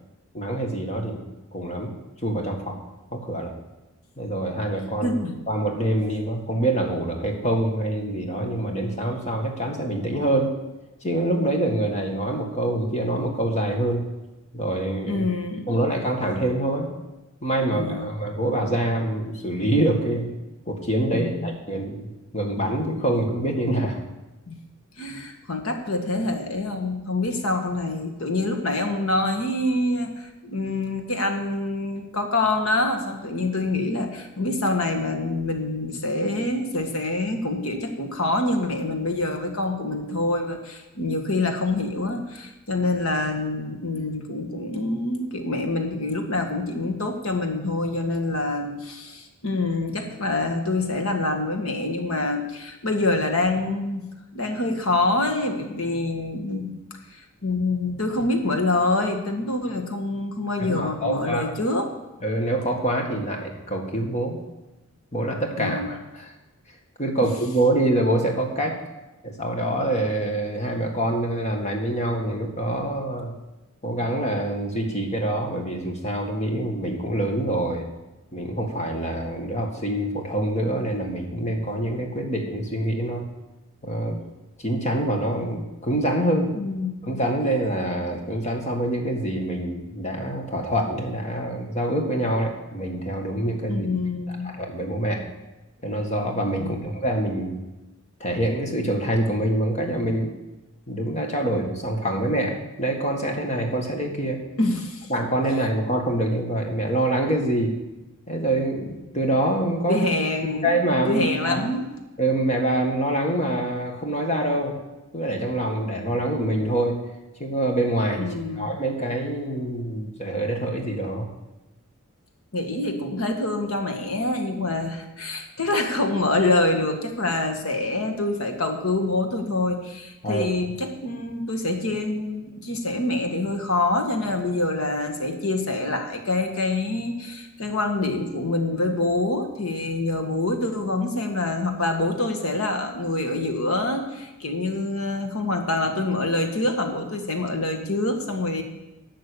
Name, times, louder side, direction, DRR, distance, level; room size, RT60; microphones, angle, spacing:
voice 1, 0.3-1.2 1.5-1.9 2.2-2.8 3.1-3.5 4.2-5.2 5.5-10.5 11.0-14.1 14.5-15.2 15.7-16.9 17.4-20.3 20.7-24.0 60.6-61.5 62.2-64.4 65.1-66.3 67.0-68.8 69.2-73.4 73.8-77.9 78.3-83.3 83.8-84.2 84.6-86.5 87.0-93.9 94.4-95.2 95.8-97.6 98.2-100.3 100.9-104.4 105.1-107.8 108.3-110.1 110.6-111.7 112.2-114.8 115.1-117.0 117.4-121.3 130.2-130.5, right 1 dB, 30° left, 2 dB, 1.9 m, -25 dB
voice 2, 5.0-5.4 15.1-15.7 17.7-18.1 21.1-21.6 24.5-24.6 25.0-54.0 54.3-56.7 57.4-61.9 65.6-65.9 86.5-86.9 93.7-94.6 96.6-96.8 104.6-105.1 109.9-110.7 111.1-111.8 118.2-118.8 122.5-148.6, left 2 dB, 80° left, 5 dB, 1.7 m, -26 dB
11.0 x 6.5 x 8.4 m, 1.0 s
head